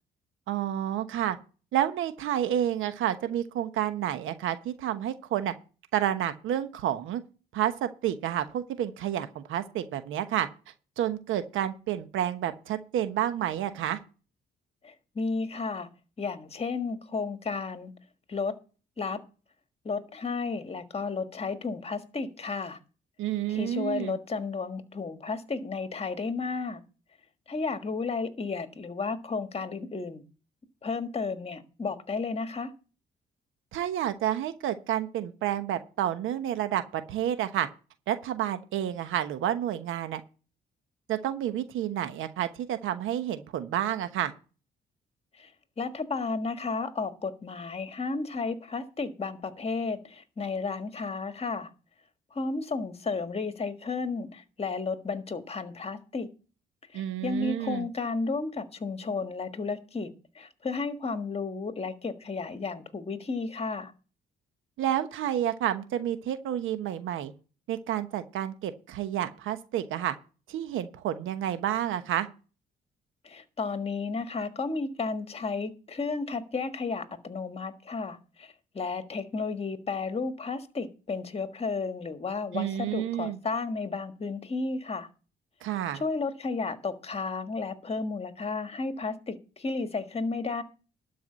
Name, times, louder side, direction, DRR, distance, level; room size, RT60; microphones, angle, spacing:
voice 1, 0.5-1.4 1.7-5.5 5.9-7.2 7.5-10.5 11.0-14.0 23.2-24.2 33.7-37.7 38.1-40.2 41.1-44.3 56.9-57.9 64.8-67.3 67.7-70.1 70.5-72.3 82.5-83.4 85.6-86.0, right 11 dB, 80° right, 10 dB, 1.1 m, -30 dB
voice 2, 14.8-15.9 16.2-17.9 18.3-18.5 19.0-19.2 19.8-22.8 23.5-26.8 27.5-30.2 30.8-32.7 45.4-45.5 45.8-51.7 52.3-56.3 56.9-60.1 60.3-63.9 73.2-85.1 85.9-90.6, left 4 dB, 30° left, 8 dB, 1.5 m, -33 dB
12.0 x 4.7 x 8.3 m, 0.35 s
cardioid pair, 90°, 20 cm